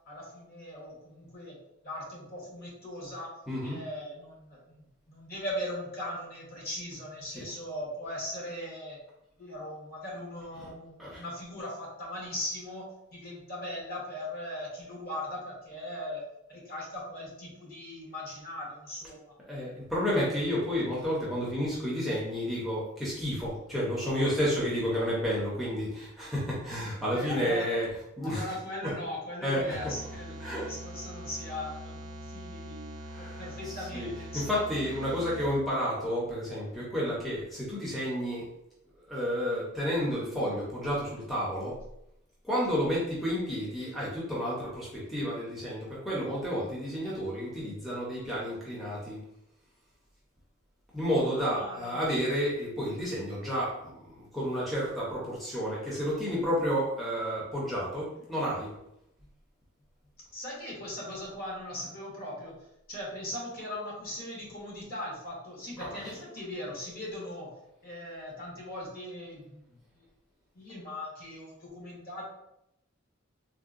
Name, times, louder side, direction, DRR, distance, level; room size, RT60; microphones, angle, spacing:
voice 1, 0.1-1.6 1.8-3.4 3.6-9.0 9.4-16.2 16.5-19.3 27.1-27.8 28.2-34.6 51.3-52.1 57.9-58.4 60.3-67.5 67.8-70.0 70.5-72.2, left 1 dB, 45° left, -4 dB, 1.0 m, -39 dB
voice 2, 3.5-3.8 7.3-7.4 10.5-10.7 11.0-11.3 19.5-28.6 28.8-28.9 29.4-29.8 30.4-30.7 33.1-38.4 39.1-41.7 42.4-49.2 50.9-58.7 65.8-66.1, equal, ahead, -7 dB, 0.6 m, -31 dB
sound 1, 29.7-35.5, right 1 dB, 65° right, 0.6 m, -43 dB
3.6 x 2.1 x 2.4 m, 0.82 s
head